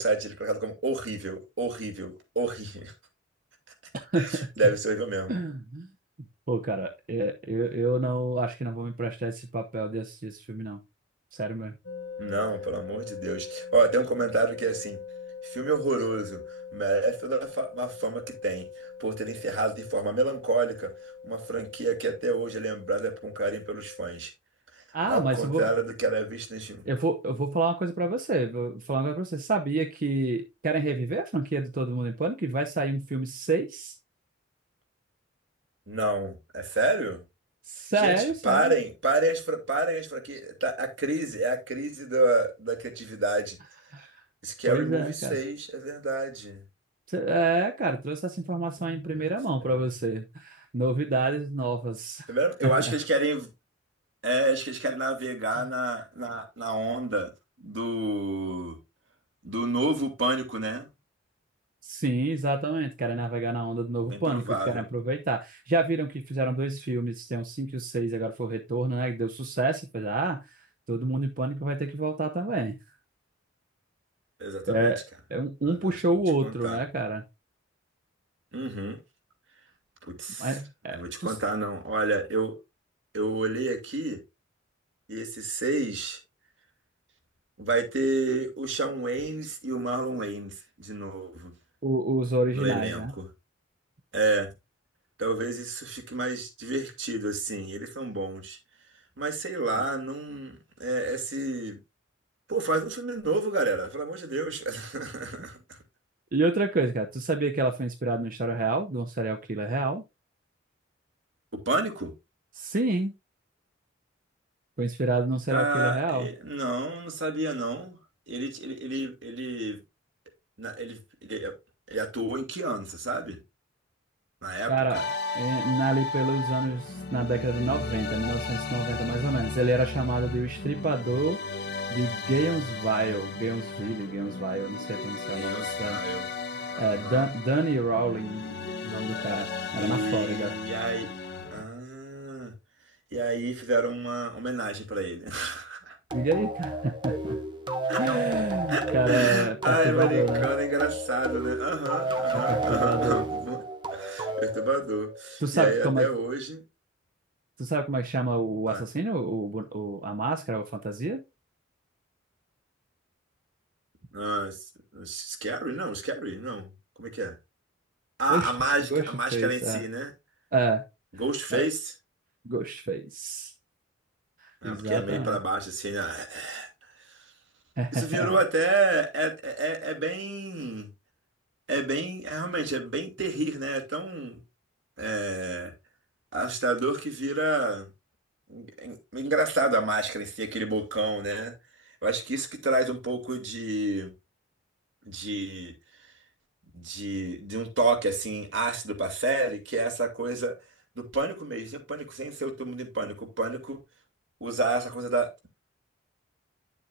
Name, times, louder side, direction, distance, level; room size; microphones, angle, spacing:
voice 1, 0.0-2.9 4.2-5.3 12.2-15.0 15.4-20.9 21.2-24.3 25.1-26.8 35.9-37.2 37.9-38.1 38.4-43.6 44.4-46.6 49.6-49.9 52.3-53.5 54.2-57.3 57.6-58.8 59.4-60.9 64.1-64.8 74.4-74.9 75.7-75.9 76.4-76.8 78.5-79.0 80.1-80.6 80.9-82.5 83.1-84.2 85.1-86.2 87.6-91.5 92.5-93.3 94.1-94.5 95.2-98.6 99.2-101.8 102.5-105.6 111.7-112.1 115.5-118.0 118.3-119.8 120.6-121.0 121.3-121.5 121.9-123.4 124.4-124.7 135.3-136.3 136.7-137.2 139.7-141.1 141.5-142.5 143.1-146.0 147.9-148.0 148.7-148.8 149.1-153.6 153.9-156.6 158.7-158.8 164.1-164.6 164.9-166.7 167.0-167.3 168.2-170.1 171.1-171.9 174.6-176.7 177.9-180.9 181.7-184.4 185.0-185.7 186.3-187.9 188.5-191.5 192.0-194.1 195.0-195.7 196.7-200.5 201.0-203.8 204.4-205.5, right 2 dB, 80° right, 2.6 m, -29 dB
voice 2, 3.9-4.5 5.3-5.9 6.5-10.8 11.3-11.7 24.9-25.7 26.9-33.9 37.7-38.7 43.9-44.1 44.7-45.4 47.1-52.9 55.5-55.7 61.8-70.4 70.9-72.8 74.7-75.0 75.3-77.2 80.4-81.4 91.8-93.1 99.7-99.8 106.3-110.0 112.5-113.1 114.8-116.3 124.7-125.1 125.3-131.4 131.9-136.0 136.8-138.4 138.8-139.5 139.7-140.5 146.1-147.4 148.0-150.5 152.3-153.2 155.4-156.1 157.6-161.2 168.3-168.5 168.9-169.8 170.5-170.8 171.5-171.6 172.4-173.5 174.4-175.4 177.8-178.4, right 2 dB, 50° right, 0.8 m, -28 dB
sound 1, 11.8-24.2, left 6 dB, 75° left, 2.0 m, -42 dB
sound 2, 124.9-141.6, left 4 dB, 60° left, 0.9 m, -34 dB
sound 3, 146.1-155.3, right 1 dB, 25° right, 1.1 m, -31 dB
10.5 x 7.1 x 2.5 m
head